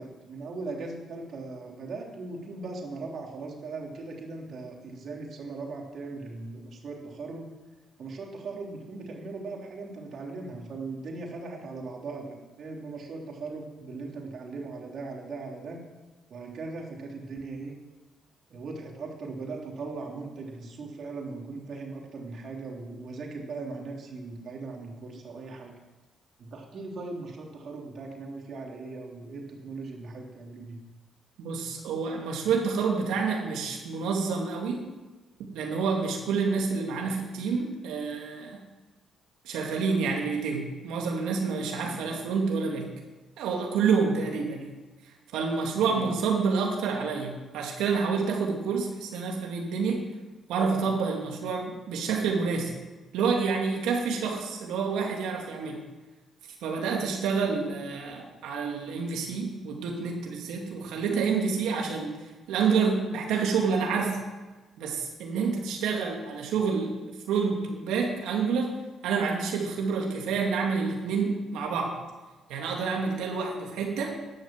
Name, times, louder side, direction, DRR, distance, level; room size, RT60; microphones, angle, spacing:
voice 1, 0.0-7.5 8.0-15.8 16.3-17.8 18.5-25.7 26.4-30.8 41.9-42.0 45.9-46.1, right 3 dB, 60° right, 0 dB, 3.4 m, -39 dB
voice 2, 31.4-34.9 35.5-38.6 39.4-42.9 43.4-44.7 45.3-50.0 50.5-52.7 53.1-55.8 56.6-64.2 64.8-68.7 69.0-72.0 72.5-74.2, right 5 dB, 90° right, 0 dB, 2.6 m, -28 dB
12.0 x 10.5 x 7.6 m, 1.2 s
cardioid pair, 90°, 0 cm